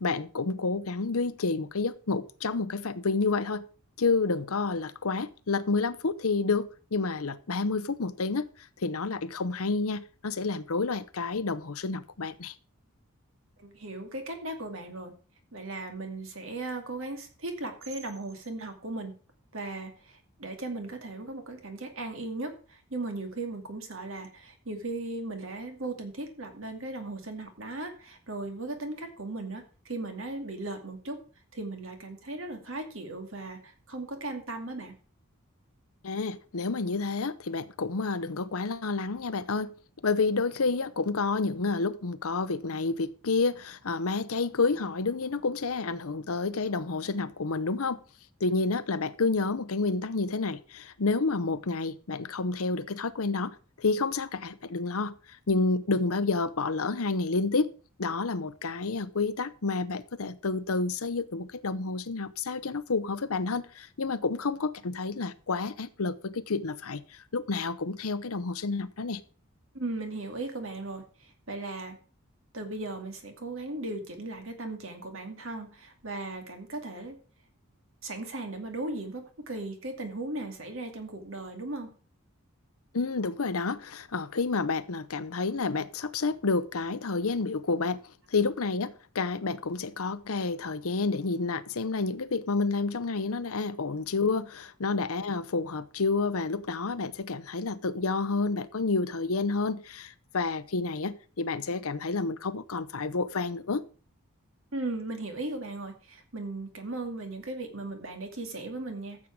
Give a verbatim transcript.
Bạn cũng cố gắng duy trì một cái giấc ngủ trong một cái phạm vi như vậy thôi, chứ đừng có lệch quá, lệch mười lăm phút thì được, nhưng mà lệch ba mươi phút, một tiếng á, thì nó lại không hay nha, nó sẽ làm rối loạn cái đồng hồ sinh học của bạn nè. Mình hiểu cái cách đó của bạn rồi. Vậy là mình sẽ, ơ, cố gắng s thiết lập cái đồng hồ sinh học của mình và để cho mình có thể có một cái cảm giác an yên nhất. Nhưng mà nhiều khi mình cũng sợ là nhiều khi mình đã vô tình thiết lập lên cái đồng hồ sinh học đó, rồi với cái tính cách của mình á, khi mà nó bị lệch một chút thì mình lại cảm thấy rất là khó chịu và không có cam tâm á bạn. À, nếu mà như thế á, thì bạn cũng, ờ, đừng có quá lo lắng nha bạn ơi. Bởi vì đôi khi á, cũng có những, ờ, lúc, có việc này việc kia, ờ, ma chay cưới hỏi, đương nhiên nó cũng sẽ ảnh hưởng tới cái đồng hồ sinh học của mình, đúng không? Tuy nhiên á, là bạn cứ nhớ một cái nguyên tắc như thế này, nếu mà một ngày bạn không theo được cái thói quen đó thì không sao cả, bạn đừng lo, nhưng đừng bao giờ bỏ lỡ hai ngày liên tiếp. Đó là một cái, a, quy tắc mà bạn có thể từ từ xây dựng được một cái đồng hồ sinh học sao cho nó phù hợp với bản thân, nhưng mà cũng không có cảm thấy là quá áp lực với cái chuyện là phải lúc nào cũng theo cái đồng hồ sinh học đó nè. Ừm, mình hiểu ý của bạn rồi. Vậy là từ bây giờ mình sẽ cố gắng điều chỉnh lại cái tâm trạng của bản thân và cảm có thể sẵn sàng để mà đối diện với bất kỳ cái tình huống nào xảy ra trong cuộc đời, đúng hông? Ừm, đúng rồi đó. Ờ, khi mà bạn, à, cảm thấy là bạn sắp xếp được cái thời gian biểu của bạn, thì lúc này á, cái bạn cũng sẽ có cái thời gian để nhìn lại xem là những cái việc mà mình làm trong ngày nó đã ổn chưa, nó đã, à, phù hợp chưa và lúc đó bạn sẽ cảm thấy là tự do hơn, bạn có nhiều thời gian hơn. Và khi này á, thì bạn sẽ cảm thấy là mình không có còn phải vội vàng nữa. Ừm, mình hiểu ý của bạn rồi. Mình cảm ơn về những cái việc mà mình bạn đã chia sẻ với mình nha.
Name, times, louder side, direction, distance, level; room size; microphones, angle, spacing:
voice 1, 0.0-3.6 4.0-12.5 36.0-39.7 40.0-48.0 48.4-57.7 58.0-69.2 82.9-88.0 88.3-103.8, left 3 dB, 75° left, 0.8 m, -29 dB
voice 2, 13.6-15.1 15.5-19.1 19.5-31.2 31.5-34.9 69.7-72.0 72.5-77.2 78.0-81.9 104.7-109.2, right 2 dB, 60° right, 2.3 m, -37 dB
13.5 x 7.5 x 4.7 m
head